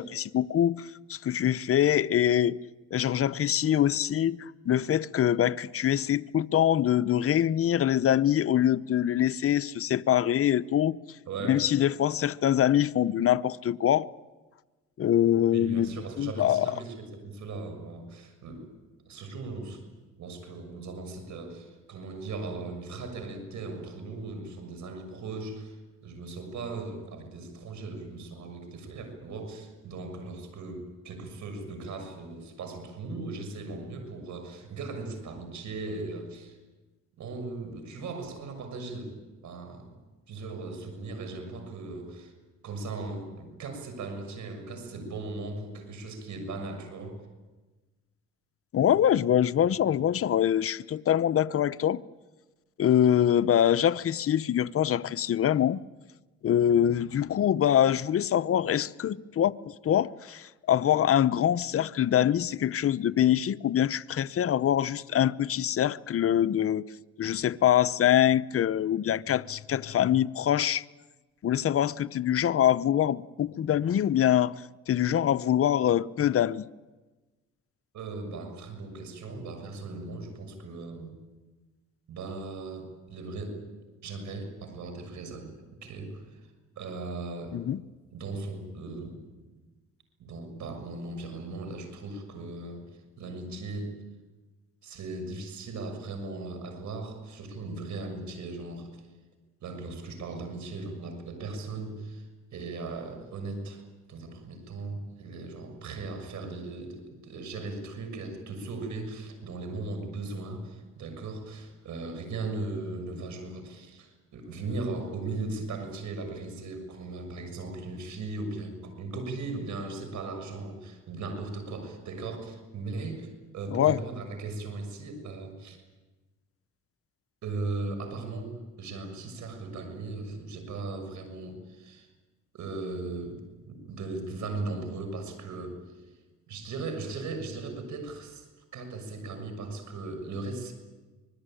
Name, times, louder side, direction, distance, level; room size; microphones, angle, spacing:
voice 1, 0.0-2.6 2.9-11.0 11.5-14.1 15.0-15.9 16.2-16.7 48.7-52.0 52.8-55.8 56.4-66.8 67.2-70.8 71.4-74.5 74.9-76.6 87.5-87.8 123.7-124.0, left 10 dB, 50° left, 0.7 m, -24 dB
voice 2, 11.3-11.6 15.5-18.7 19.1-19.8 20.2-25.8 26.0-36.6 37.2-40.0 40.3-42.3 42.6-47.2 77.9-81.2 82.1-83.7 84.0-86.4 86.8-87.6 88.1-89.3 90.2-92.8 93.2-93.9 94.8-99.0 99.6-102.3 102.5-103.8 104.1-125.8 127.4-132.1 132.5-135.8 136.5-138.5 138.7-140.7, right 3 dB, 70° right, 6.7 m, -38 dB
25.0 x 20.5 x 9.1 m
cardioid pair, 90°, 30 cm